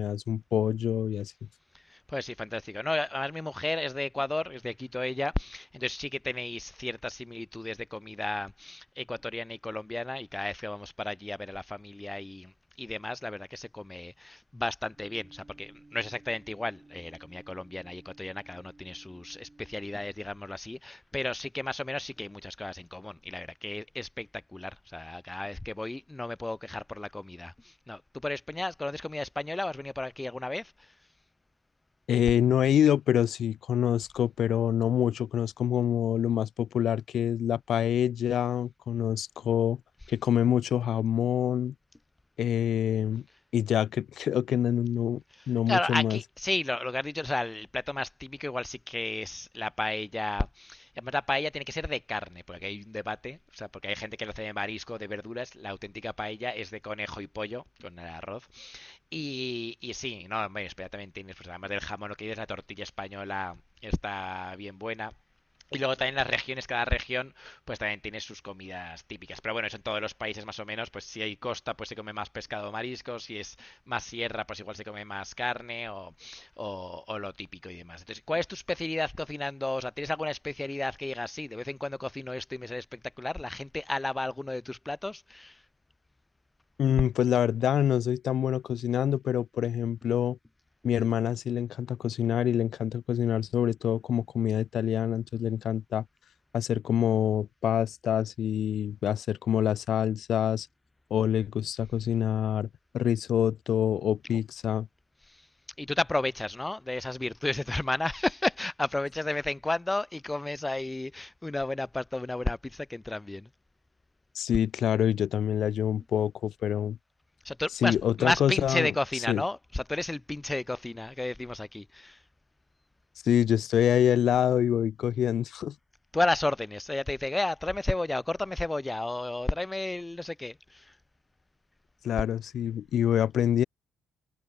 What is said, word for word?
haz un pollo y así. Pues sí, fantástico. No, además mi mujer es de Ecuador, es de Quito ella, entonces sí que tenéis ciertas similitudes de comida ecuatoriana y colombiana y cada vez que vamos para allí a ver a la familia y, y demás, la verdad que se come bastante bien, o sea, porque no es exactamente igual eh, la comida colombiana y ecuatoriana, cada uno tiene sus especialidades, digámoslo así, pero sí que más o menos sí que hay muchas cosas en común y la verdad que es espectacular, o sea, cada vez que voy no me puedo quejar por la comida. No, ¿tú por España conoces comida española o has venido por aquí alguna vez? Eh, no he ido, pero sí conozco, pero no mucho. Conozco como lo más popular que es la paella, conozco que come mucho jamón, eh, y ya que- creo que no, no, no Claro, mucho aquí más. sí, lo, lo que has dicho, o sea, el plato más típico igual sí que es la paella. Además, la paella tiene que ser de carne, porque hay un debate, o sea, porque hay gente que lo hace de marisco, de verduras. La auténtica paella es de conejo y pollo, con el arroz. Y, y sí, no, hombre, espera, también tienes, pues además del jamón, lo que dices, la tortilla española está bien buena. Y luego también las regiones, cada región, pues también tiene sus comidas típicas. Pero bueno, eso en todos los países más o menos, pues si hay costa, pues se come más pescado o marisco, si es más sierra, pues igual se come más carne o, o, o lo típico y demás. Entonces, ¿cuál es tu especialidad cocinando? O sea, ¿tienes alguna especialidad que digas, sí, de vez en cuando cocino esto y me sale espectacular? ¿La gente alaba alguno de tus platos? Mm, pues la verdad no soy tan bueno cocinando, pero por ejemplo, mi hermana sí le encanta cocinar y le encanta cocinar sobre todo como comida italiana, entonces le encanta hacer como pastas y hacer como las salsas, o le gusta cocinar risotto o pizza. Y tú te aprovechas, ¿no? De esas virtudes de tu hermana. Aprovechas de vez en cuando y comes ahí una buena pasta o una buena pizza que entran bien. Sí, claro, y yo también le ayudo un poco, pero O sea, tú más, sí, otra más pinche de cosa, cocina, ¿no? sí. O sea, tú eres el pinche de cocina que decimos aquí. Sí, yo estoy ahí al lado y voy cogiendo. Tú a las órdenes. Ella te dice, "Ah, tráeme cebolla, o córtame cebolla, o, o tráeme el no sé qué." Claro, sí, y voy aprendiendo.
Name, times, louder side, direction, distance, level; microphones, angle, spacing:
voice 1, 0.0-1.3 32.1-39.8 40.1-41.7 42.4-43.2 43.5-46.2 86.8-90.4 90.8-96.0 96.5-100.7 101.1-102.7 102.9-104.9 114.3-117.0 117.8-118.9 119.3-119.4 123.2-125.7 132.0-133.6, left 10 dB, 65° left, 0.5 m, -26 dB
voice 2, 1.9-12.5 12.8-30.9 45.7-65.1 65.7-85.6 105.3-105.4 105.8-113.5 117.4-122.2 126.1-130.9, left 2 dB, 15° left, 0.7 m, -33 dB
sound 1, 15.0-20.1, right 2 dB, 20° right, 3.0 m, -56 dB
cardioid pair, 90°, 0 cm